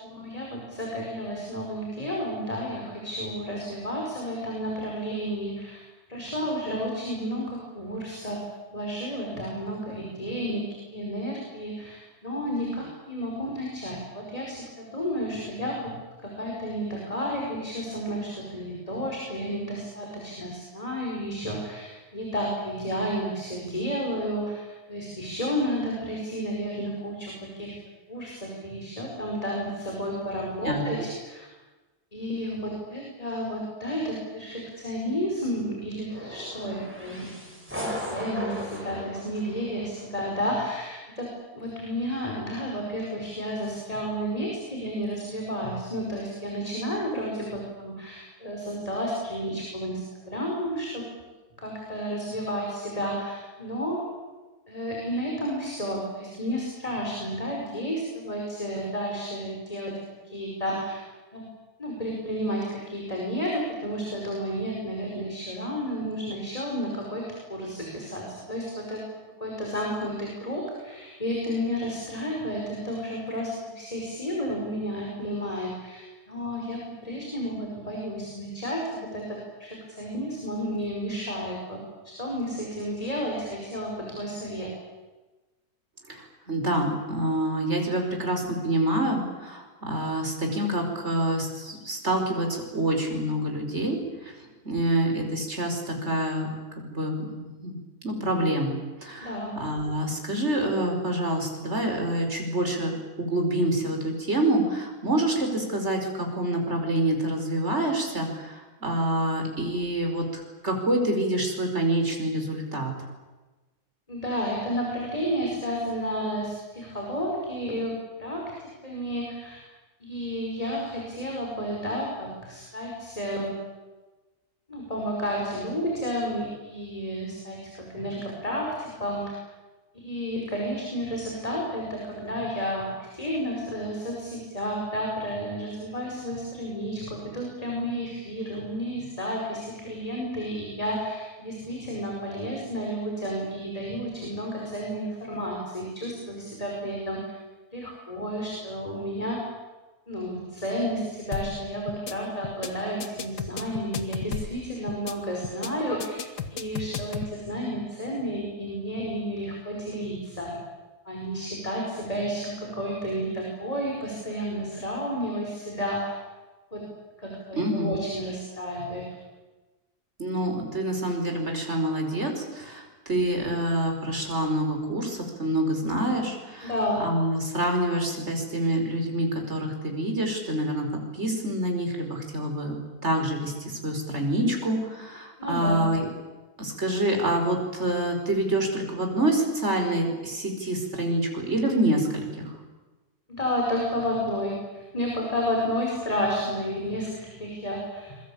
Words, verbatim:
У меня вот загорелось новым делом, да, я хочу развиваться в этом направлении. Прошла уже очень много курсов, вложила, да, много и денег, и энергии, но никак не могу начать. Вот я всегда думаю, что я вот какая-то не такая, еще со мной что-то не то, что я недостаточно знаю, еще не так идеально все делаю. То есть еще надо пройти, наверное, кучу каких-то курсов и еще там, да, над собой Да. поработать. И вот это вот, да, этот перфекционизм или что это, неоценка себя, то есть неверие в себя, да, это вот меня, да, во-первых, я застряла на месте, я не развиваюсь. Ну, то есть я начинаю вроде бы там, э, создала страничку в Инстаграм, чтобы как-то развивать себя, но Э, и на этом все. То есть мне страшно, да, действовать, э, дальше делать какие-то, э, ну, предпринимать какие-то меры, потому что я думаю: "Нет, наверное, еще рано, нужно еще на какой-то курс записаться". То есть вот это какой-то замкнутый круг, и это меня расстраивает, это уже просто все силы у меня отнимает. Но я по-прежнему вот боюсь начать, и вот этот перфекционизм, он мне мешает. Вот что мне с этим делать? Хотела бы твой совет. Да, а, я тебя прекрасно понимаю. А, С таким, как а, с- сталкивается очень много людей. Э, Это сейчас такая, как бы, м, ну, проблема. Да. А, Скажи, э, пожалуйста, давай э, чуть больше углубимся в эту тему. Можешь ли ты сказать, в каком направлении ты развиваешься, а, и вот какой ты видишь свой конечный результат? Да, это направление связано с психологией, практиками, и я хотела бы, да, как стать, э, ну, помогать людям и стать как энергопрактиком. И конечный результат — это когда я активно в со соцсетях, да, про развиваю свою страничку, веду прямые эфиры, у меня есть записи, клиенты, и я действительно полезна людям и даю очень много ценной информации. И чувствую себя при этом легко, что у меня, ну, ценность себя, что я вот правда обладаю этими знаниями, я действительно много знаю, и что эти знания ценные, и мне ими легко делиться, а не считать себя еще какой-то не такой, постоянно сравнивать себя. Вот как-то это Мгм. очень расстраивает. Ну, ты на самом деле большая молодец. Ты э, прошла много курсов, ты много знаешь, Да, а, сравниваешь себя с теми людьми, которых ты видишь, ты, наверное, подписан на них, либо хотела бы также вести свою страничку. ну да. А, Скажи, а вот э, ты ведешь только в одной социальной сети страничку или в нескольких? Да, только в одной. Мне пока в одной страшно, и в нескольких я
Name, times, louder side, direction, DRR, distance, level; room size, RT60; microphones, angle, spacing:
voice 1, 0.1-5.8 6.1-27.7 28.1-31.5 32.1-37.3 37.7-50.0 50.3-51.1 51.6-54.0 54.7-60.0 60.2-61.0 61.3-61.4 61.8-69.0 69.4-84.7 99.2-99.6 114.1-117.9 118.2-119.6 120.0-123.6 124.7-129.3 129.9-147.3 147.7-149.4 150.1-156.2 156.5-160.6 161.1-166.2 166.7-166.9 167.2-169.0 176.6-177.0 185.4-185.8 193.3-198.2, equal, 20° left, -1 dB, 5.5 m, -31 dB
sound 1, 36.1-40.1, left 1 dB, 5° right, 7.2 m, -37 dB
voice 2, 86.1-94.0 94.2-94.3 94.6-97.8 98.0-112.9 167.5-167.9 170.2-176.7 177.0-186.1 186.6-192.5, right 1 dB, 45° right, 3 dB, 5.4 m, -27 dB
sound 2, 151.3-151.6 151.9-152.1 152.4-152.7 153.0-154.6 154.9-155.1 155.4-155.7 156.0-157.3, left 7 dB, 80° left, 2.1 m, -33 dB
27.0 x 23.0 x 8.7 m, 1.2 s
omnidirectional pair, 1.7 m